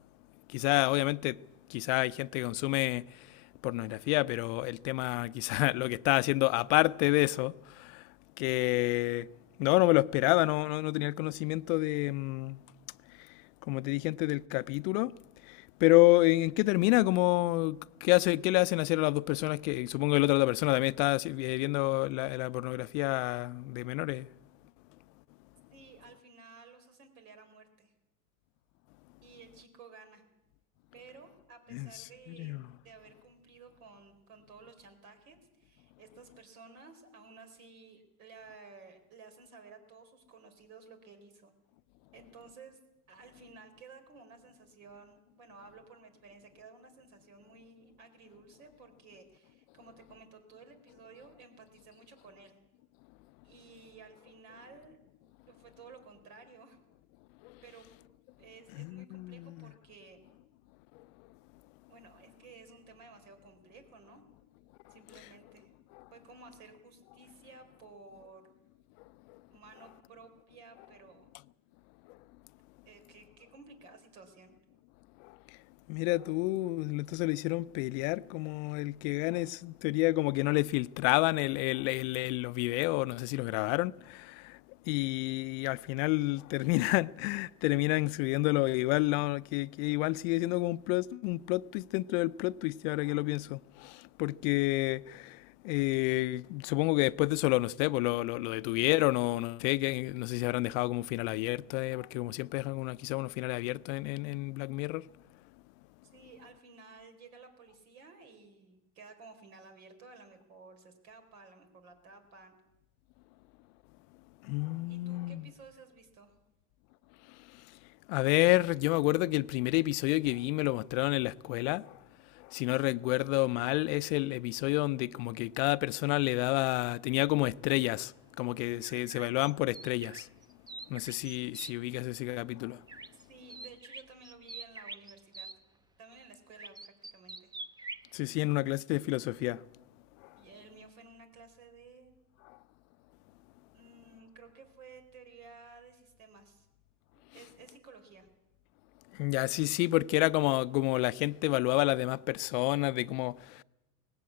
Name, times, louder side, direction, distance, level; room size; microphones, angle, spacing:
voice 1, 0.5-1.4 1.7-8.0 8.4-9.3 9.6-12.6 13.2-15.1 15.4-24.3 31.7-32.7 57.4-57.6 58.8-59.7 65.1-65.2 65.9-66.0 69.3-69.4 72.1-72.2 75.2-75.4 75.9-84.6 84.9-105.1 114.4-115.5 118.1-122.0 122.4-128.1 128.4-130.3 130.9-132.8 138.1-139.7 149.1-153.6, left 21 dB, 65° left, 0.6 m, -29 dB
voice 2, 25.7-27.9 29.2-30.2 30.9-41.5 42.1-42.8 43.1-52.6 53.4-55.0 55.5-56.8 57.6-57.9 58.4-60.2 61.9-64.2 64.9-65.7 66.1-68.5 69.5-71.3 72.8-74.5 106.0-112.6 114.8-116.3 133.1-135.5 136.0-137.5 140.4-142.1 143.7-146.7 147.1-148.3, right 4 dB, 80° right, 4.3 m, -54 dB
sound 1, 128.8-131.7 132.9-133.2 133.5-135.6 136.5-138.1, right 3 dB, 10° right, 0.6 m, -45 dB
19.0 x 16.5 x 8.4 m
supercardioid pair, 110°, 42 cm